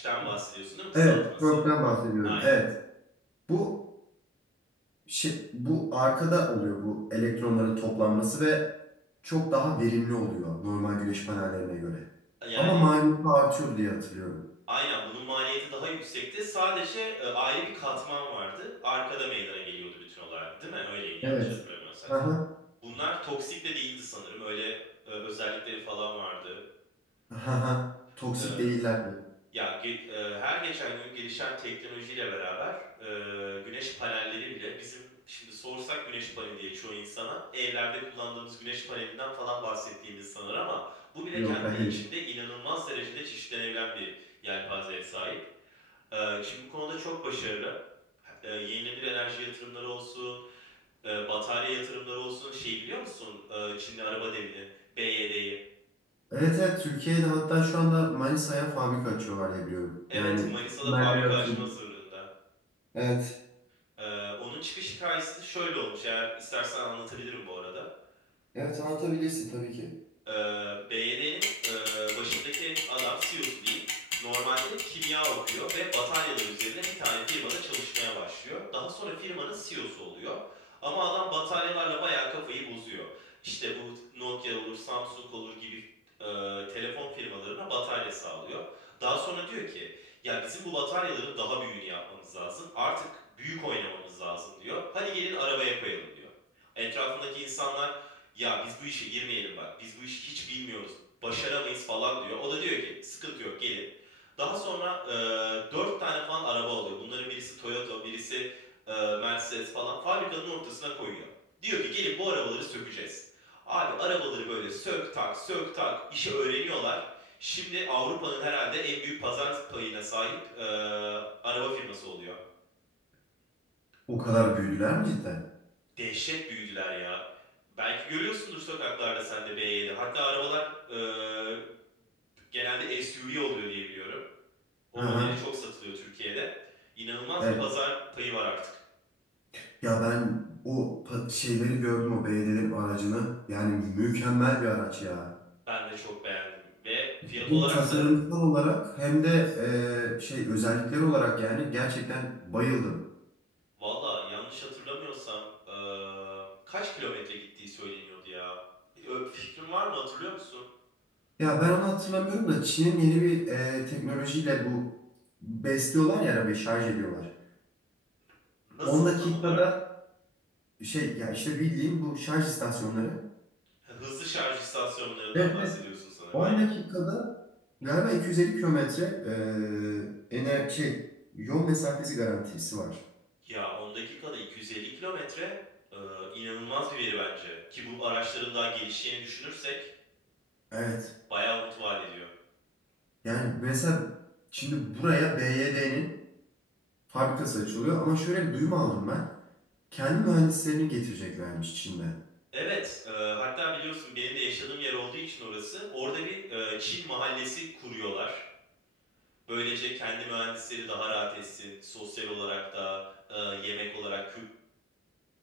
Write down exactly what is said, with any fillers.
Ten bahsediyorsun değil mi? Evet, Kısaltması. Frog'dan bahsediyorum. Aynen. Evet. Bu şey, bu arkada oluyor bu elektronların toplanması ve çok daha verimli oluyor normal güneş panellerine göre. Ama Yani maliyeti artıyor diye hatırlıyorum. aynen bunun maliyeti daha yüksekti. Sadece e, ayrı bir katman vardı. Arkada meydana geliyordu bütün olay. Değil mi? Öyleydi yanlış Evet. hatırlamıyorsam. Aha. Bunlar toksik de değildi sanırım. Öyle e, özellikleri falan vardı. Aha. Toksik E, değillerdi. Ya ge- e, her geçen gün gelişen teknolojiyle beraber e, güneş panelleri bile bizim şimdi sorsak güneş paneli diye çoğu insana evlerde kullandığımız güneş panelinden falan bahsettiğimiz sanır ama bu bile Yok, kendi hayır. içinde inanılmaz derecede çeşitlenebilen bir yelpazeye sahip. E, Çin bu konuda çok başarılı. E, yenilenebilir enerji yatırımları olsun, e, batarya yatırımları olsun. Şey biliyor musun? E, Çin'de araba devini, B Y D'yi. Evet, evet, Türkiye'de hatta şu anda Manisa'ya fabrika açıyorlar diye biliyorum. Evet, Yani Manisa'da temelleri fabrika açma atıldı. hazırlığında. Evet. Ee, onun çıkış hikayesi de şöyle olmuş. Eğer istersen anlatabilirim bu arada. Evet, anlatabilirsin tabii ki. Ee, B Y D'nin e, başındaki adam C E O'su diyeyim. Normalde kimya okuyor ve bataryalar üzerine bir tane firmada çalışmaya başlıyor. Daha sonra firmanın C E O'su oluyor. Ama adam bataryalarla bayağı kafayı bozuyor. İşte bu Nokia olur, Samsung olur gibi e, telefon firmalarına batarya sağlıyor. Daha sonra diyor ki, ya bizim bu bataryaların daha büyüğünü yapmamız lazım. Artık büyük oynamamız lazım diyor. Hadi gelin arabaya koyalım diyor. Etrafındaki insanlar ya biz bu işe girmeyelim bak, biz bu işi hiç bilmiyoruz, başaramayız falan diyor. O da diyor ki sıkıntı yok gelin. Daha sonra e, dört tane falan araba alıyor. Bunların birisi Toyota, birisi e, Mercedes falan fabrikanın ortasına koyuyor. Diyor ki gelin bu arabaları sökeceğiz. Abi arabaları böyle sök tak sök tak işi öğreniyorlar. Şimdi Avrupa'nın herhalde en büyük pazar payına sahip e, araba firması oluyor. O kadar büyüdüler mi cidden? Dehşet büyüdüler ya. Belki görüyorsundur sokaklarda sen de B Y'de. Hatta arabalar e, genelde S U V oluyor diye biliyorum. Hı O modeli hı. çok satılıyor Türkiye'de. İnanılmaz bir Evet. pazar payı var artık. Ya ben o pa- şeyleri gördüm, o belediyenin aracını. Yani mükemmel bir araç ya. Ben de çok beğendim. Ve fiyat Hem olarak da tasarımsal olarak hem de eee, şey özellikleri olarak yani gerçekten bayıldım. valla yanlış hatırlamıyorsam e, kaç kilometre gittiği söyleniyordu ya. Ö- Fikrin var mı hatırlıyor musun? Ya ben onu hatırlamıyorum da Çin'in yeni bir eee, teknolojiyle bu besliyorlar ya, arabayı şarj ediyorlar. on Nasıl tam olarak? dakikada şey ya işte bildiğim bu şarj istasyonları. Hızlı şarj istasyonlarından Evet, evet. bahsediyorsun sanırım on aynen. dakikada galiba iki yüz elli kilometre eee ener şey yol mesafesi garantisi var. Ya on dakikada iki yüz elli kilometre e, inanılmaz bir veri bence. Ki bu araçların daha gelişeceğini düşünürsek Evet. bayağı umut vaat ediyor. Yani mesela şimdi buraya B Y D'nin fabrikası açılıyor ama şöyle bir duyum aldım ben. Kendi mühendislerini getireceklermiş Çin'den. Evet, e, hatta biliyorsun benim de yaşadığım yer olduğu için orası, orada bir e, Çin mahallesi kuruyorlar. Böylece kendi mühendisleri daha rahat etsin, sosyal olarak da, e, yemek olarak, kü-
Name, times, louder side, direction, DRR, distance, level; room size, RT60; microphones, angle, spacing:
voice 1, 0.0-1.2 2.2-2.6 12.4-12.8 14.7-22.1 22.8-24.8 25.1-26.6 28.3-28.7 29.5-45.3 45.7-47.7 48.2-50.8 51.0-55.5 60.1-62.2 64.0-67.9 70.3-73.8 74.2-85.8 86.2-93.0 93.4-96.3 96.8-100.9 101.2-111.3 111.6-122.3 126.0-127.2 127.8-131.6 132.5-134.2 134.9-136.5 137.0-138.6 145.7-148.1 153.8-158.5 159.0-160.6 168.7-169.6 173.8-176.6 183.4-185.5 185.9-189.9 191.3-192.3 202.5-208.4 209.5-213.0 213.3-214.4, right 1 dB, 30° right, -5 dB, 0.9 m, -35 dB
voice 2, 0.9-2.7 3.5-3.8 5.1-8.6 9.2-12.0 12.6-14.4 21.2-21.6 22.1-22.5 27.3-27.9 28.2-29.2 41.3-41.9 56.3-60.5 60.8-61.6 62.9-63.3 68.5-69.9 124.1-125.4 135.0-135.3 137.4-137.6 139.5-145.4 147.5-153.0 161.4-164.9 165.4-167.3 168.8-169.7 170.8-173.2 175.3-175.8 176.3-177.3 177.8-181.0 181.3-183.0 190.7-191.1 193.2-194.1 194.5-196.1 197.1-199.3 199.9-202.1, equal, 10° left, -7 dB, 0.5 m, -28 dB
sound 1, 71.4-78.0, left 4 dB, 70° left, 0.5 m, -30 dB
2.1 x 2.1 x 3.5 m, 0.75 s
head